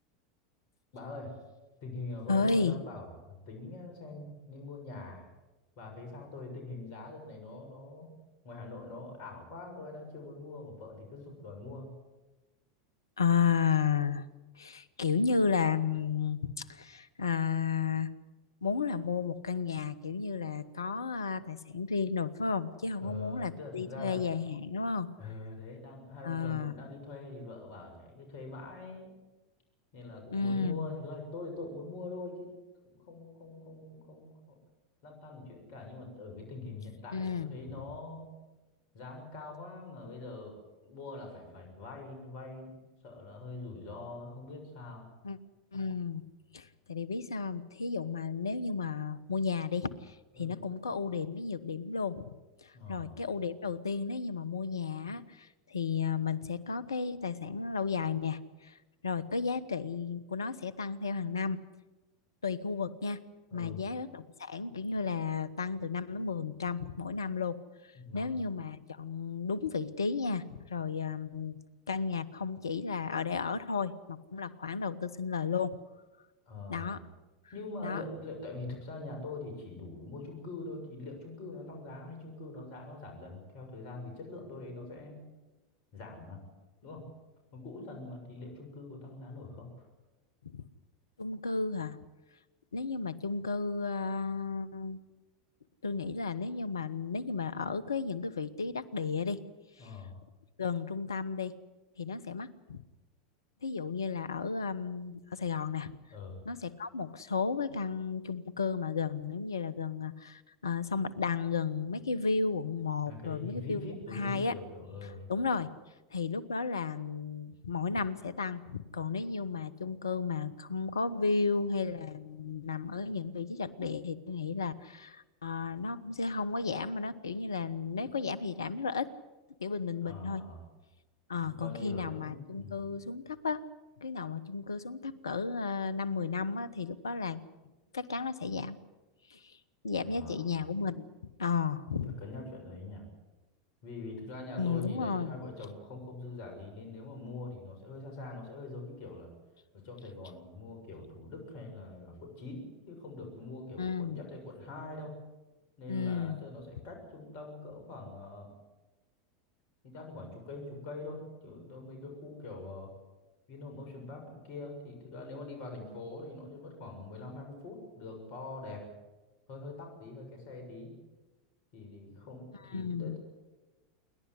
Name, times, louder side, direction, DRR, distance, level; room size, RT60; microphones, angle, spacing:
voice 1, 0.9-1.4 1.8-5.3 5.8-8.1 8.4-11.9 23.0-24.2 25.2-29.1 29.9-32.5 32.9-34.6 35.0-38.3 38.9-40.6 40.8-42.8 43.0-45.1 50.3-50.6 52.7-53.1 63.5-63.8 67.9-68.3 76.5-77.0 77.5-85.2 85.9-86.4 86.8-87.0 87.5-89.9 99.8-100.2 106.1-106.4 113.0-115.3 130.0-130.6 131.4-132.8 140.0-140.6 142.0-143.1 143.8-149.3 149.7-155.1 155.8-158.5 159.8-162.9 163.5-168.9 169.5-170.9 171.7-173.2, left 3 dB, 55° left, 3 dB, 6.8 m, -44 dB
voice 2, 2.3-2.8 13.2-14.2 14.6-18.1 18.6-25.1 26.2-26.8 30.3-30.9 37.1-37.8 45.2-45.4 45.7-46.2 46.5-52.3 52.6-58.8 59.0-61.6 62.4-63.2 63.5-67.6 67.8-71.6 71.9-75.8 76.7-77.0 77.8-78.0 90.5-90.6 91.2-92.0 92.7-95.0 95.8-99.4 99.8-99.9 100.6-101.5 102.0-102.8 103.6-105.9 106.4-113.8 114.1-114.6 115.3-115.7 116.1-129.1 129.6-130.4 131.3-133.6 134.0-137.4 137.9-138.8 139.3-139.4 139.8-141.1 141.4-142.1 144.6-145.3 153.8-154.2 155.9-156.4 172.7-173.2, left 5 dB, 85° left, 16 dB, 1.0 m, -33 dB
28.5 x 11.5 x 9.9 m, 1.1 s
hypercardioid pair, 90°, 2 cm